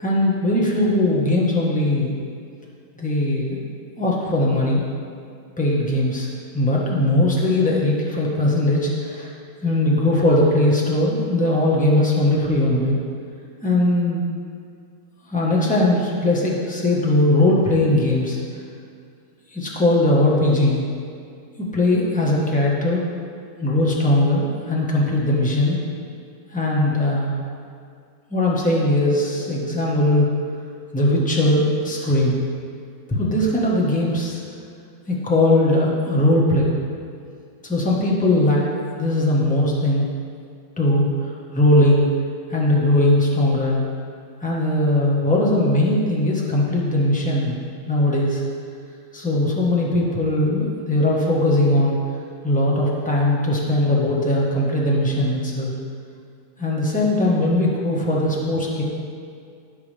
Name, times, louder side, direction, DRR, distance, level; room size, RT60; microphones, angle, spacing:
voice 1, 0.0-2.1 3.0-3.6 4.0-4.8 5.6-6.3 6.5-9.3 9.6-13.0 13.6-14.3 15.3-18.4 19.5-20.9 21.6-23.0 23.6-25.8 26.5-27.3 28.3-30.3 30.9-32.4 33.1-34.4 35.1-36.7 37.6-38.6 39.0-40.1 40.8-42.1 42.5-43.8 44.4-48.4 49.1-52.0 52.4-55.7 56.6-58.8, left 1 dB, 5° left, -4 dB, 0.8 m, -19 dB
15.5 x 5.4 x 3.4 m, 2.3 s
omnidirectional pair, 2.3 m